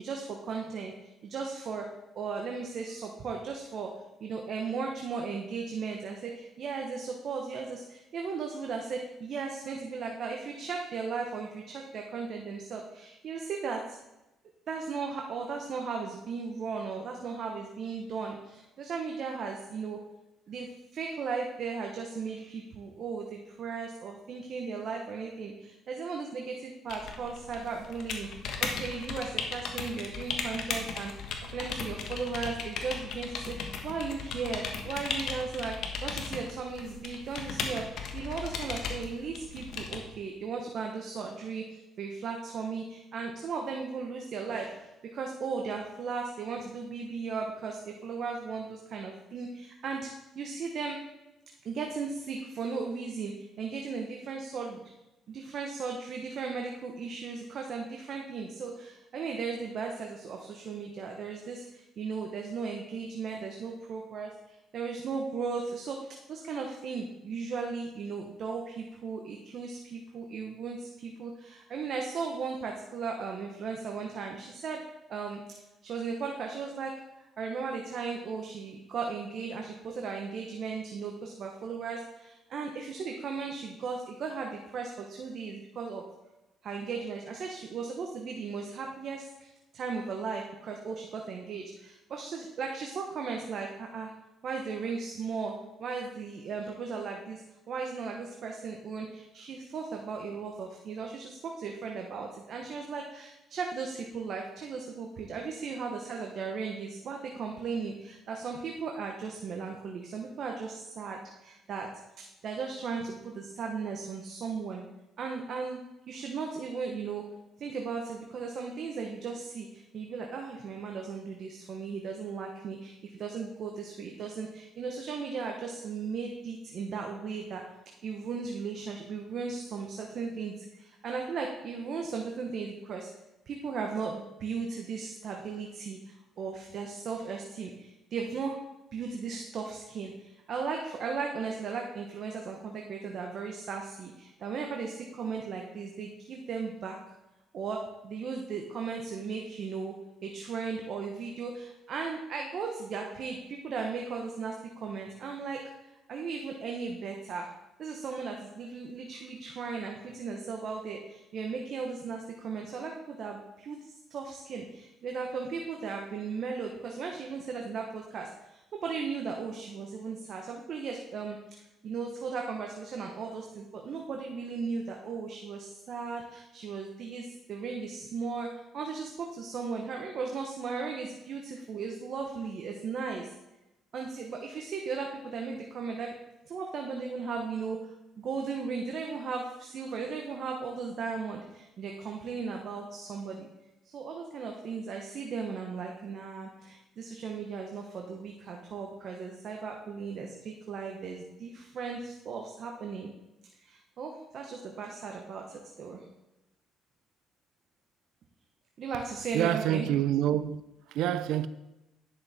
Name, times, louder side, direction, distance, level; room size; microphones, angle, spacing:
voice 1, 0.0-1.9 2.1-3.9 4.2-14.0 14.7-20.0 20.5-50.1 50.3-51.0 51.6-54.9 55.3-74.8 75.1-77.0 77.4-86.0 86.6-94.1 94.4-111.9 112.2-114.8 115.2-117.3 117.6-127.6 128.0-133.1 133.5-138.6 138.9-147.0 147.5-157.5 157.8-183.3 183.9-186.2 186.5-193.5 193.9-203.1 203.6-206.0 208.8-209.9, right 5 dB, 60° right, 1.1 m, -36 dB
sound 1, 26.9-40.0, left 5 dB, 70° left, 1.3 m, -37 dB
voice 2, 209.3-210.6 210.9-211.5, right 11 dB, 80° right, 0.5 m, -27 dB
10.5 x 6.5 x 4.3 m
cardioid pair, 85°, 0 cm